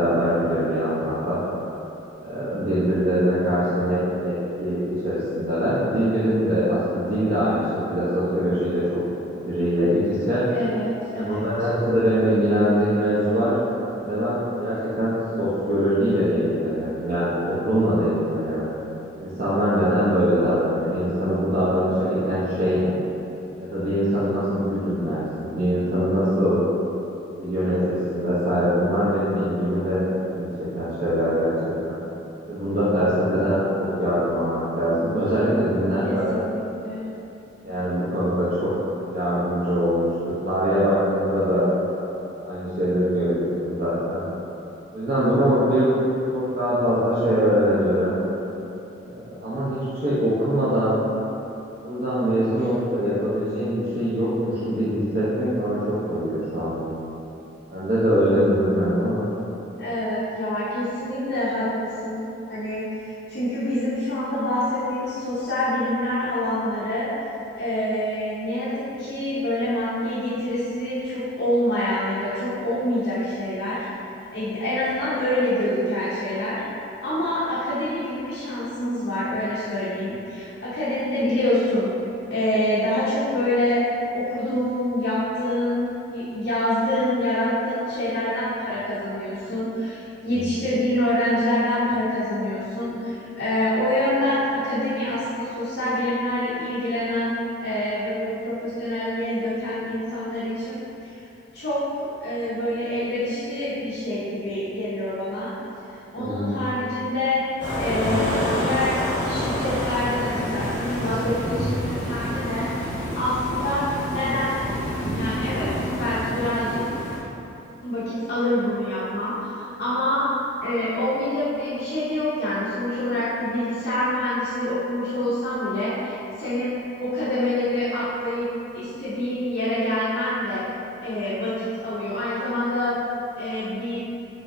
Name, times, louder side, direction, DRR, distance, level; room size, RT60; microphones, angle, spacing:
voice 1, 0.0-1.4 2.2-9.0 9.2-10.4 11.2-13.5 14.0-17.3 17.6-18.7 19.2-22.9 23.6-26.6 27.4-30.5 30.7-31.5 31.8-32.0 32.5-36.3 37.6-38.7 39.1-41.7 42.4-44.3 44.9-45.9 46.3-48.2 49.0-51.0 51.8-56.9 57.7-59.3 90.2-90.5 106.2-106.6, equal, 50° right, -12 dB, 0.7 m, -23 dB
voice 2, 10.5-11.4 36.0-37.0 59.8-67.1 67.6-73.8 74.3-76.6 77.0-81.9 82.3-83.8 84.1-101.1 101.5-101.8 102.1-105.5 105.9-107.4 107.7-112.7 113.1-115.7 116.0-116.8 117.8-120.2 120.6-128.5 128.7-130.6 131.0-133.0 133.4-134.0, left 1 dB, 55° left, -11 dB, 0.6 m, -26 dB
sound 1, 107.6-117.2, equal, 10° left, 1.4 m, -28 dB
4.8 x 2.7 x 2.6 m, 3.0 s
head